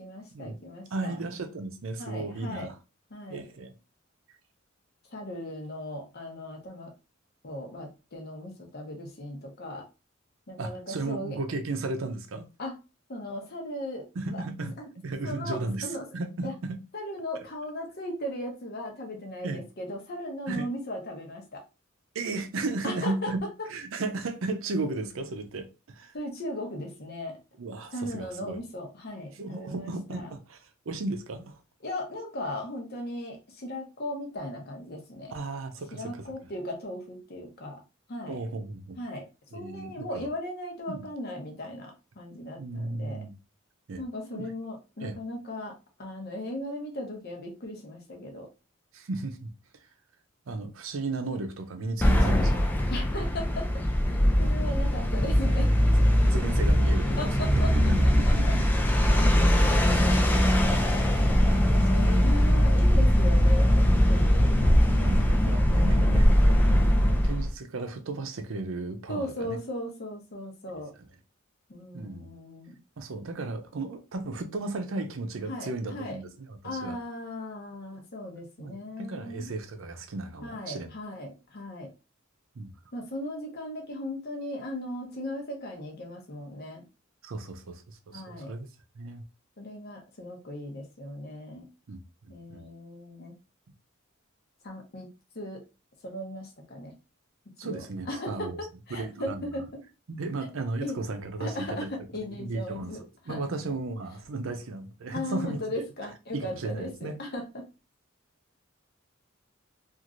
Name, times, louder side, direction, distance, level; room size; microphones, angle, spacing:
voice 1, 0.0-1.2 2.0-2.7 3.1-3.4 5.1-6.9 7.4-9.9 10.5-11.4 12.6-12.7 13.1-14.4 14.8-14.9 15.2-16.1 16.4-16.5 16.9-21.6 22.8-23.3 26.1-27.4 27.9-30.3 31.8-35.3 35.9-37.8 38.1-38.4 39.0-43.2 44.0-48.5 52.9-53.8 54.4-55.7 57.1-57.8 58.0-58.6 59.6-60.2 61.4-65.2 65.8-67.3 69.1-70.9 71.7-72.8 75.5-76.2 76.6-79.5 80.4-81.9 82.9-86.8 88.1-88.6 89.6-91.7 92.3-93.3 94.6-95.1 95.3-95.6 96.0-96.9 97.6-99.8 100.4-100.5 100.8-101.0 101.4-103.0 103.2-103.4 105.1-107.6, left 1 dB, 50° left, 0.8 m, -37 dB
voice 2, 0.9-2.7 3.3-3.7 10.6-12.5 14.2-14.7 15.0-15.9 16.1-16.8 19.4-19.6 20.5-20.7 22.1-26.1 27.6-28.6 29.3-30.6 30.9-31.6 35.3-36.3 38.3-39.0 39.5-40.3 40.9-41.1 42.6-43.3 43.9-44.0 44.3-44.5 45.0-45.2 48.9-49.5 50.5-52.7 56.2-57.6 57.9-58.6 59.2-59.3 60.8-61.0 61.4-61.7 62.0-62.1 65.0-66.7 67.0-69.6 71.0-71.1 71.9-72.3 73.0-77.0 78.6-80.9 82.6-82.7 87.2-88.7 88.9-89.2 91.9-92.6 97.6-98.6 98.9-99.5 100.1-101.9 102.4-102.9 103.3-105.8 106.3-107.2, right 3 dB, 70° right, 0.5 m, -35 dB
sound 1, 52.0-67.5, equal, 10° left, 0.3 m, -21 dB
3.0 x 2.5 x 2.5 m
head